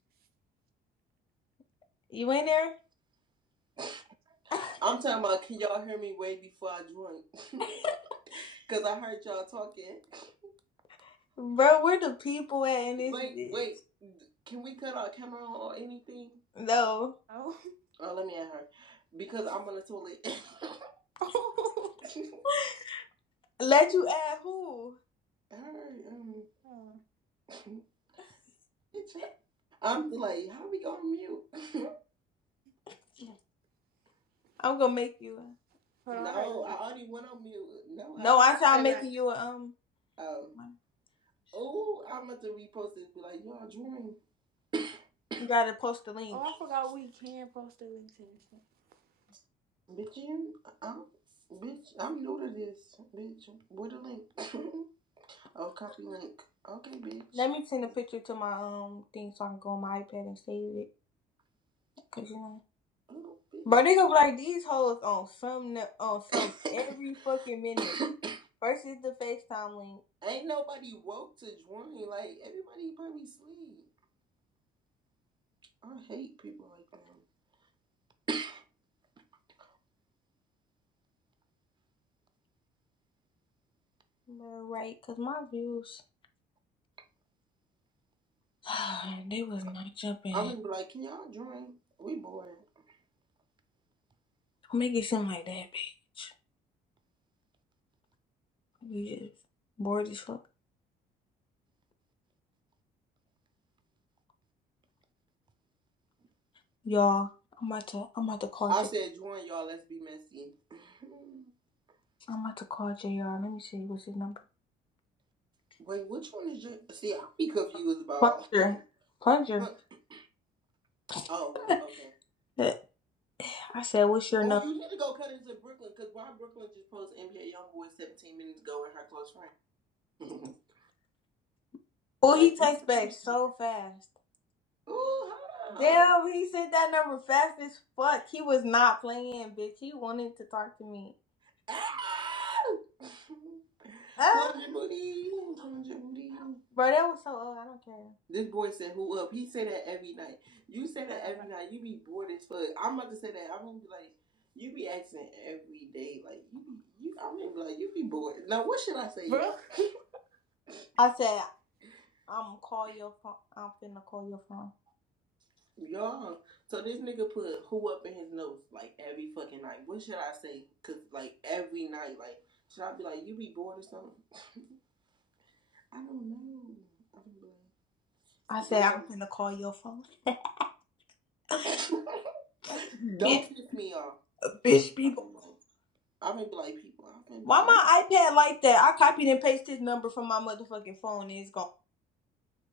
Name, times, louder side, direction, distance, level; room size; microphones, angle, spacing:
voice 1, 2.1-2.7 4.5-4.8 7.6-8.0 8.3-8.5 11.4-13.6 16.6-17.1 22.4-23.0 23.6-25.0 33.2-33.3 34.6-35.5 38.2-39.7 40.6-40.7 45.5-46.4 57.3-60.8 62.2-62.6 63.7-66.5 66.7-67.8 68.6-70.0 84.3-86.0 88.6-90.5 94.7-95.9 96.2-96.3 98.8-99.3 99.8-100.4 106.8-107.3 107.6-108.7 112.3-114.3 118.2-118.8 119.2-119.7 121.1-121.3 121.7-121.8 122.6-122.7 123.4-124.6 132.2-134.0 135.8-137.7 138.0-141.1 144.2-144.5 146.8-148.1 161.0-161.5 162.3-164.7 178.5-180.3 181.5-181.8 182.6-183.4 184.4-185.2 187.4-191.6, left 5 dB, 30° left, 0.7 m, -28 dB
voice 2, 4.4-7.9 8.3-10.5 13.0-16.4 18.0-20.9 22.0-22.4 25.5-26.5 27.5-27.8 28.1-28.4 28.9-29.3 29.8-32.0 36.1-38.5 40.2-40.6 41.5-44.2 44.7-45.5 46.4-46.6 49.9-51.1 51.5-54.9 55.2-56.3 56.6-57.5 57.8-57.9 63.1-63.7 66.3-67.5 67.8-68.5 70.2-73.8 75.8-77.2 78.3-78.6 79.6-79.7 90.3-93.0 108.7-111.4 115.8-118.6 119.6-120.3 121.3-122.1 124.4-129.5 130.2-130.6 132.4-132.7 133.0-133.1 134.9-136.0 141.7-146.6 148.3-154.1 154.6-159.9 160.7-160.9 161.8-162.1 162.9-163.0 165.8-172.4 172.7-174.8 175.9-176.9 177.1-177.7 178.6-179.0 181.6-184.2 185.2-185.5 186.2-187.7, right 4 dB, 25° right, 0.6 m, -38 dB
voice 3, 17.3-17.7 21.2-21.9 26.6-27.0 36.1-36.8 38.7-39.0 46.3-48.4 151.1-151.5 159.3-159.9, right 8 dB, 65° right, 0.7 m, -36 dB
6.5 x 2.7 x 2.2 m
cardioid pair, 110°, 17 cm